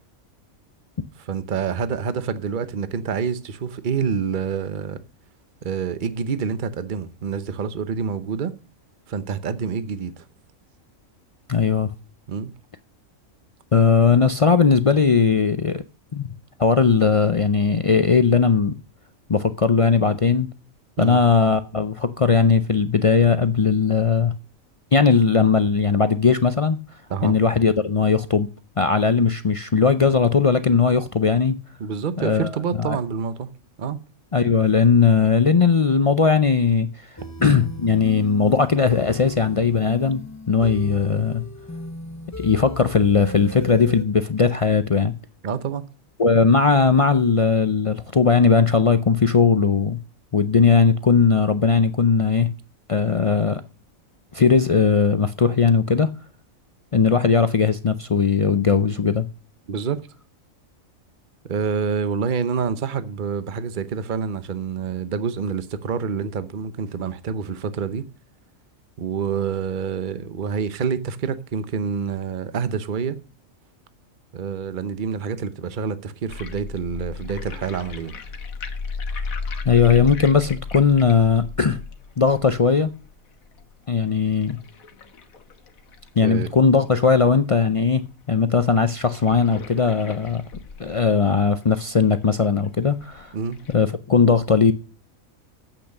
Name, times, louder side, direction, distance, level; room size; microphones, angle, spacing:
voice 1, 1.2-5.0 5.6-8.5 9.1-10.2 12.3-12.5 21.0-21.2 27.1-27.4 31.8-33.5 33.8-34.0 45.4-45.9 59.7-60.0 61.4-68.1 69.0-73.2 74.3-78.1 86.2-86.5 93.3-93.6, right 6 dB, 40° right, 0.9 m, -27 dB
voice 2, 11.5-11.9 13.7-15.8 16.1-16.3 16.6-18.8 19.3-20.5 21.0-24.3 24.9-26.8 27.2-28.5 28.8-31.6 32.2-32.5 32.8-33.0 34.3-36.9 37.4-40.2 40.5-41.4 42.4-45.1 46.2-50.0 50.3-52.5 52.9-53.6 54.3-56.1 56.9-59.3 79.6-81.8 82.2-82.9 83.9-84.6 86.2-90.4 90.8-93.3 93.7-94.7, left 5 dB, 60° left, 0.3 m, -18 dB
sound 1, 37.2-44.0, left 2 dB, 15° left, 0.7 m, -36 dB
sound 2, 76.3-87.3 87.7-87.8 88.0-88.1 88.7-93.8, left 4 dB, 85° left, 1.6 m, -35 dB
9.0 x 8.4 x 6.5 m
omnidirectional pair, 1.4 m